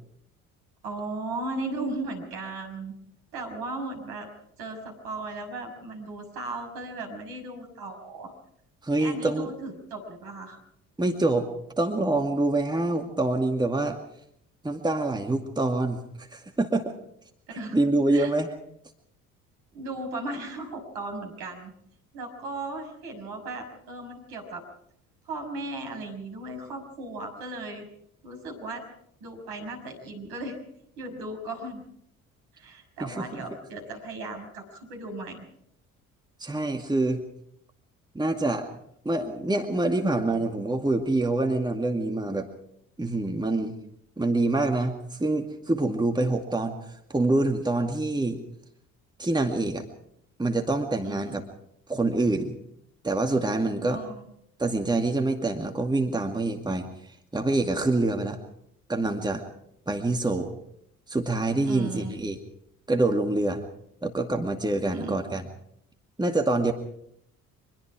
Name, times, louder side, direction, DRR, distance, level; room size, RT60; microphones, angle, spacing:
voice 1, 0.8-2.9 3.3-4.3 4.6-8.3 9.0-10.6 17.6-17.8 18.1-18.3 19.7-21.7 22.1-24.6 25.2-27.8 28.2-28.8 29.2-30.6 31.0-31.8 32.5-35.4 51.0-51.4 53.9-54.2 61.6-62.2 64.9-65.2, right 2 dB, 60° right, 4 dB, 6.0 m, -36 dB
voice 2, 8.8-9.5 11.0-11.5 11.8-14.0 14.6-16.9 17.7-18.5 33.0-33.5 36.4-37.2 38.1-38.7 39.0-42.5 43.0-43.7 44.2-48.4 49.2-49.8 50.4-51.4 51.9-52.5 53.0-54.0 54.6-58.4 58.9-59.4 59.9-60.5 61.1-62.4 62.9-63.6 64.0-65.5 66.2-66.7, right 2 dB, 10° right, 4 dB, 2.2 m, -26 dB
25.5 x 21.5 x 4.9 m, 0.72 s
figure-of-eight pair, 50°, 42 cm